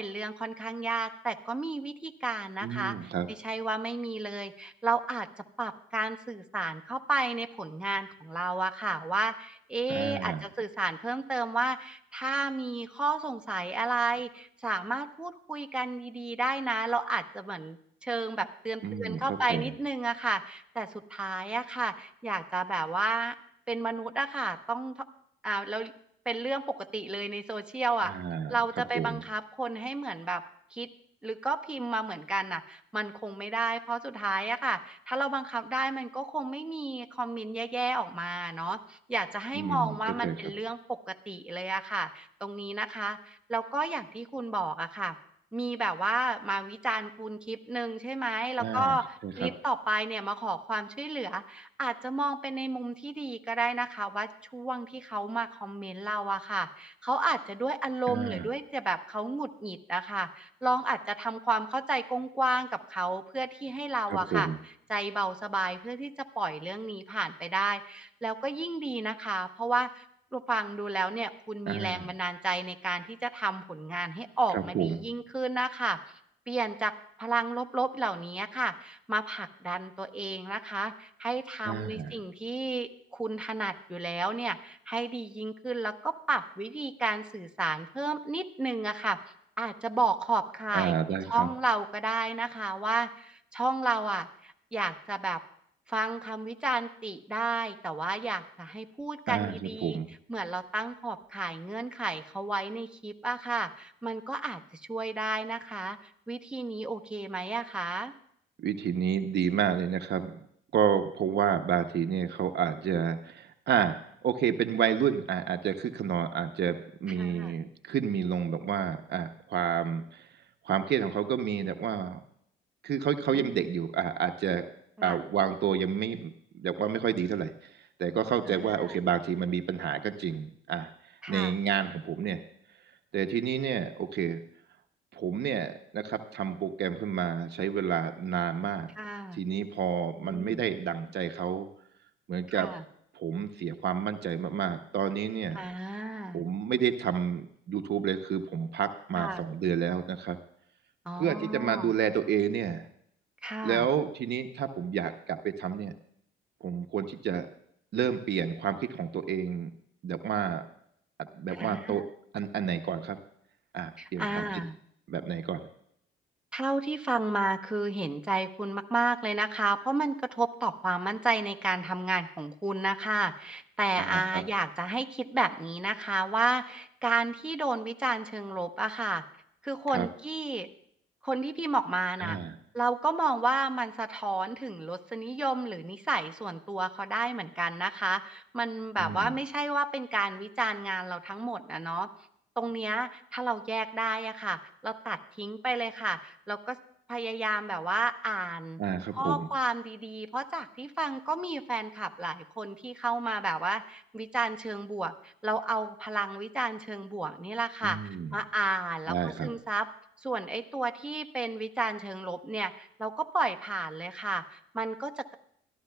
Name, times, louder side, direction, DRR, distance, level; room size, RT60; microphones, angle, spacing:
voice 1, 0.0-3.1 3.4-5.3 5.6-17.8 18.0-23.3 23.7-25.0 25.4-25.9 26.3-28.1 28.5-30.4 30.7-30.9 31.2-45.1 45.5-64.5 64.9-70.0 70.3-76.0 76.5-89.2 89.6-90.9 91.3-95.4 95.9-100.0 100.3-106.0 106.3-108.1 117.2-117.5 123.3-123.7 125.0-125.2 128.5-129.0 131.2-131.5 139.0-139.4 140.2-140.6 142.5-142.8 145.5-146.4 149.2-149.4 151.1-151.9 153.4-153.9 161.5-162.0 164.0-164.8 166.5-179.2 179.6-180.7 181.2-182.4 182.7-192.1 192.6-196.8 197.1-198.8 199.1-208.0 208.3-209.9 210.2-215.3, right 2 dB, 5° right, 4 dB, 0.8 m, -32 dB
voice 2, 2.6-3.3 9.9-10.4 18.8-19.7 28.0-28.5 28.9-29.2 39.5-40.0 40.2-40.4 48.6-49.0 49.2-49.5 58.1-58.5 64.1-64.6 71.7-72.1 74.5-75.0 81.6-82.1 90.7-91.5 99.3-100.1 108.6-110.4 110.7-114.0 114.2-120.3 120.6-122.2 122.8-124.6 125.0-127.5 128.0-130.9 131.3-132.4 133.1-134.4 135.1-138.9 139.3-141.7 142.3-142.7 143.1-145.6 146.3-150.4 151.2-152.9 153.6-155.9 156.6-157.5 157.9-159.7 160.0-160.6 161.3-162.0 162.3-163.2 163.7-164.6 165.1-165.7 174.0-174.4 179.9-180.1 182.2-182.6 189.0-189.3 198.8-199.5 207.8-208.4 209.1-209.5, right 8 dB, 60° right, 8 dB, 0.7 m, -30 dB
23.5 x 13.0 x 2.3 m, 0.67 s
cardioid pair, 90°, 20 cm